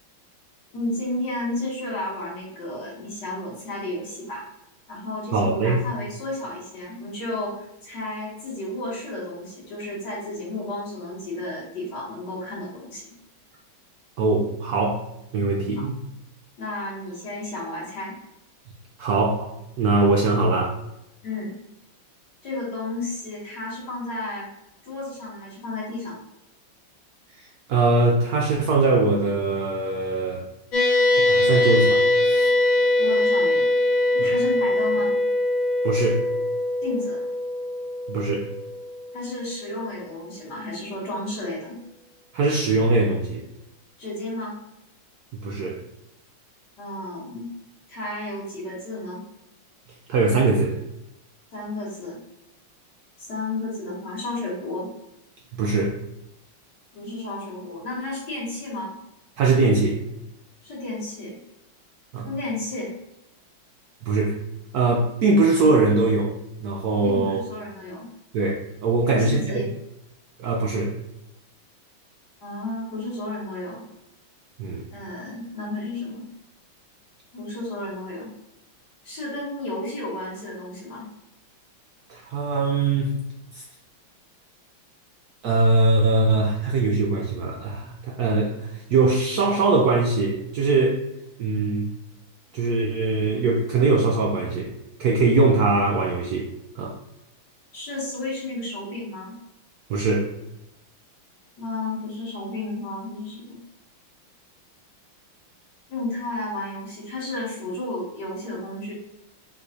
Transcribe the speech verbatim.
我们今天继续来玩那个你想我猜的游戏吧。然后这次我好嘞，们把范围缩小一些，我们就猜自己卧室的东西，就是在自己目光所能及的地方能够看的东西。哦，好，没问题。那你先想，我来猜。好，那我想好了。嗯，这个东西它是放在桌子上的还是放在地上的？呃，它是放在我的啊，在桌子上。桌子上面。它嗯，是台灯吗？不是，镜子？不是，它是实用类的东西吗？还是说装饰类的？它是实用类的东西。纸巾吗？不是，嗯，它有几个字呢？它有三个字。三个字。三个字的话，烧水壶不是，不是烧水壶，那它是电器吗？它是电器。是电器，充啊，电器，不是，呃，并不是所有人都有。然并不是所有后，人都有。对，呃我感觉现在，洗衣机啊，不是。啊，不是所有人都有。嗯，嗯，那会是什么？不是所有人都有，是跟游戏有关系的东西吗？它，呃，它跟游戏有关系吗？啊，它呃有稍稍的关系，就是嗯，就是有可能有稍稍的关系，可以可以用它玩游戏啊。是 Switch 那个手柄吗？不是，那不是手柄的话，会是什么？用它来玩游戏，它是辅助游戏的工具。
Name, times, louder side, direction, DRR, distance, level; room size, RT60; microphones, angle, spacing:
voice 1, 0.7-4.5 4.9-13.1 15.8-15.9 16.6-18.2 21.2-21.5 22.4-24.5 24.8-26.2 33.0-33.6 34.1-35.2 36.8-37.3 39.1-41.8 44.0-44.6 46.8-47.5 47.9-49.2 51.5-52.2 53.2-54.9 56.9-59.0 60.6-61.4 62.2-62.9 67.0-68.1 69.0-69.7 72.4-73.9 74.9-76.3 77.3-78.3 79.0-81.1 97.7-99.4 101.6-103.6 105.9-108.9, left 2 dB, 60° left, -6 dB, 2.2 m, -32 dB
voice 2, 5.3-5.8 14.2-15.1 15.3-15.9 19.0-20.8 27.7-30.5 31.2-32.5 34.2-34.3 35.8-36.3 38.1-38.5 42.3-43.4 45.4-45.8 50.1-50.8 55.5-56.0 59.4-60.0 62.1-62.3 64.0-64.4 64.7-66.3 66.6-67.4 68.3-69.6 70.4-70.9 74.6-74.8 82.1-83.1 83.5-83.6 85.4-91.0 91.4-91.9 92.5-94.7 95.0-96.5 96.7-97.0 99.9-100.3, right 3 dB, 70° right, 0 dB, 0.9 m, -22 dB
sound 1, 30.7-39.4, left 1 dB, 85° left, 2.1 m, -22 dB
5.7 x 3.1 x 2.6 m, 0.86 s
omnidirectional pair, 2.1 m